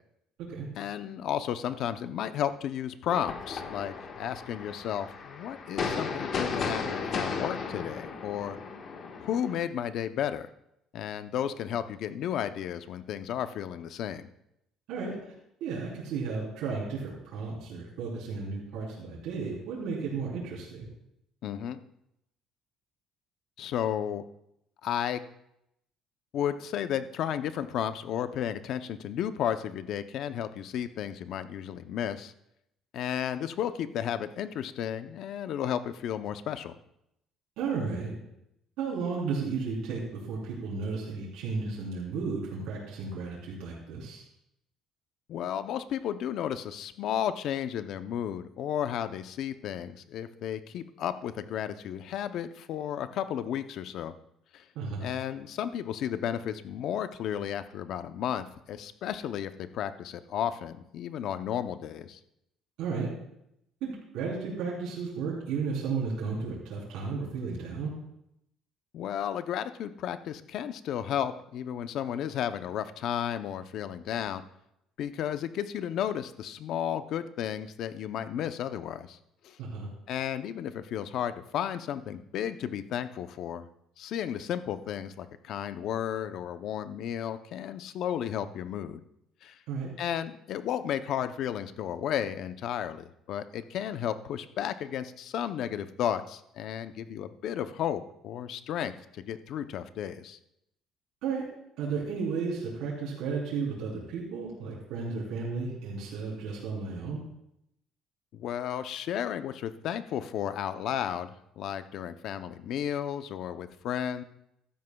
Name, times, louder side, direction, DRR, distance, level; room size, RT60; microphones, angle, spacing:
voice 1, 0.8-8.6 9.2-10.5 10.9-14.3 21.4-21.8 23.6-24.2 24.8-25.2 26.3-32.3 32.9-36.7 45.3-54.1 54.5-54.6 55.0-62.2 68.9-74.4 75.0-79.2 79.4-79.6 80.1-83.6 84.0-89.0 89.4-89.6 90.0-100.4 108.3-114.2, left 9 dB, 60° left, 11 dB, 0.6 m, -33 dB
sound 1, 3.1-9.6, left 5 dB, 45° left, 1.4 m, -35 dB
voice 2, 15.6-20.9 37.6-38.1 38.8-44.2 54.8-55.1 62.8-63.1 63.8-67.9 79.6-79.9 89.7-89.9 101.2-101.4 101.8-107.2, right 5 dB, 80° right, -6 dB, 3.6 m, -33 dB
15.5 x 13.0 x 2.3 m, 0.79 s
cardioid pair, 135°, 0 cm